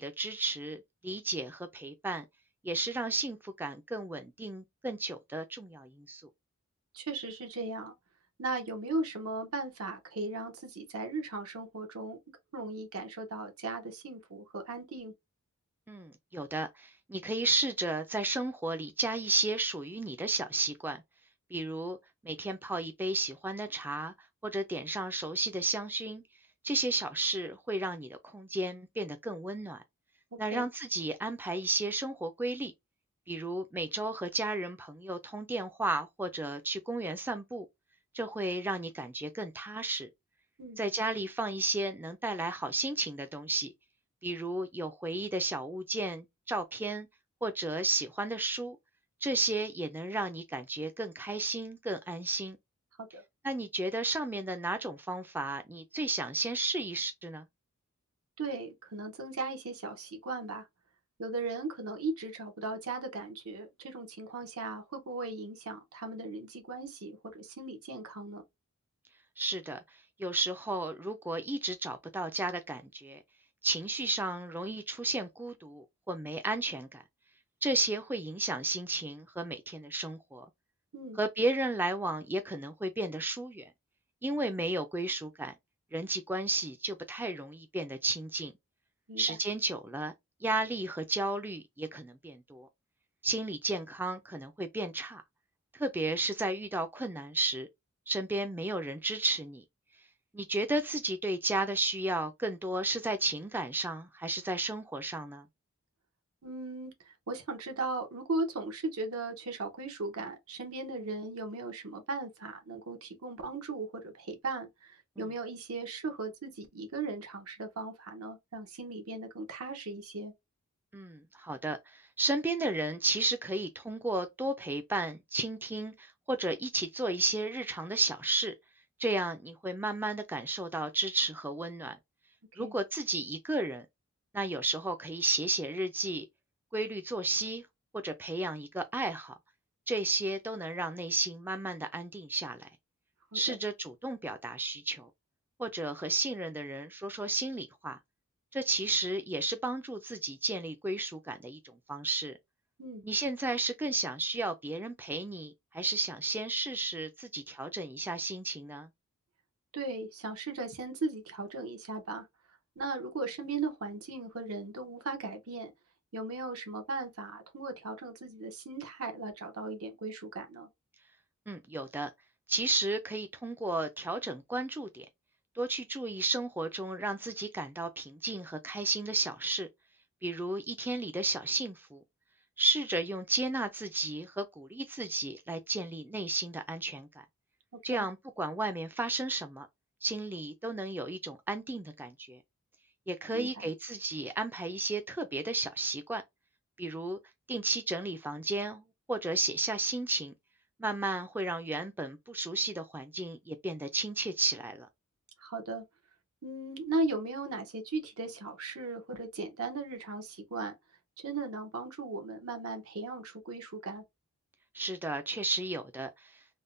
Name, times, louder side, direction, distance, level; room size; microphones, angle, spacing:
voice 1, 0.0-2.2 2.6-6.2 15.9-21.0 21.5-22.0 22.2-24.1 24.4-26.2 26.6-29.8 30.4-32.7 33.3-37.7 38.1-40.1 40.8-43.7 44.2-47.1 47.4-48.8 49.2-52.6 53.4-57.4 69.4-69.8 70.2-73.2 73.6-77.0 77.6-80.5 81.2-83.6 84.2-85.5 85.9-88.5 89.2-90.1 90.4-92.7 93.2-95.2 95.7-97.7 98.1-99.6 100.3-105.5 115.2-115.3 120.9-128.5 129.0-132.0 132.6-133.9 134.3-136.2 136.7-137.7 137.9-139.3 139.9-142.7 143.3-145.1 145.6-148.0 148.5-152.3 153.0-158.9 171.5-172.1 172.5-175.1 175.6-179.7 180.2-182.0 182.6-187.1 187.8-189.7 190.0-192.4 193.1-196.2 196.8-197.2 197.5-200.3 200.8-204.9 214.7-216.4, right 2 dB, 10° right, 0.3 m, -33 dB
voice 2, 6.9-7.9 8.4-12.2 12.5-15.1 30.3-30.7 40.6-40.8 53.0-53.2 58.4-60.6 61.2-68.4 80.9-81.2 89.1-89.4 106.4-120.3 132.5-132.7 143.3-143.6 152.8-153.0 159.7-162.3 162.8-165.7 166.1-170.7 187.9-188.1 193.3-193.5 205.4-205.8 206.4-210.7 211.2-214.0, right 3 dB, 80° right, 1.0 m, -37 dB
3.5 x 2.1 x 2.5 m
head